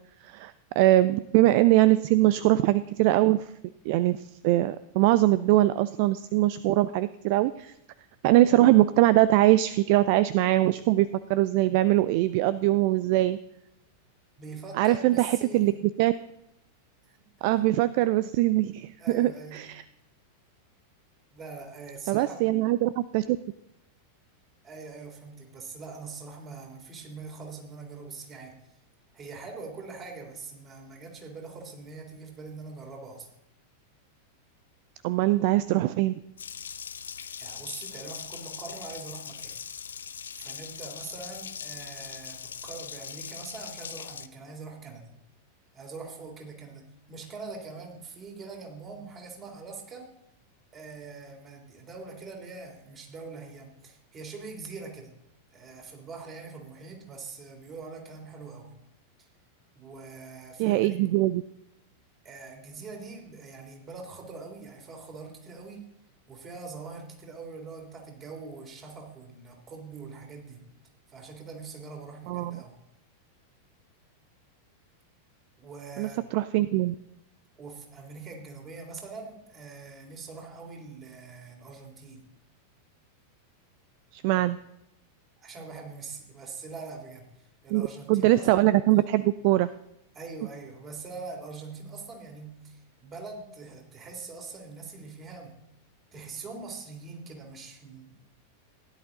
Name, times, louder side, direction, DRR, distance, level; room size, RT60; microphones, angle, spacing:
voice 1, 0.2-3.5 3.8-7.7 8.2-13.4 14.8-15.7 16.0-16.1 17.4-19.8 22.1-23.4 35.0-36.1 60.6-61.4 72.3-72.6 76.0-76.9 84.1-84.6 87.7-89.7, right 16 dB, 45° right, 16 dB, 0.4 m, -22 dB
voice 2, 14.4-15.8 17.2-17.3 19.0-19.6 21.3-22.6 24.6-28.6 29.1-33.3 37.4-39.6 40.3-45.1 45.7-50.1 50.7-55.1 55.5-58.8 59.8-61.0 62.2-65.9 66.3-70.7 71.1-72.8 75.6-76.3 77.5-82.3 85.4-88.5 88.9-89.3 90.1-95.6 96.1-98.1, right 4 dB, 25° right, 2 dB, 3.5 m, -43 dB
Water tap faucet, 36.4-44.3, left 7 dB, 70° left, 0.6 m, -40 dB
16.5 x 11.0 x 3.9 m, 0.84 s
figure-of-eight pair, 90°, 0 cm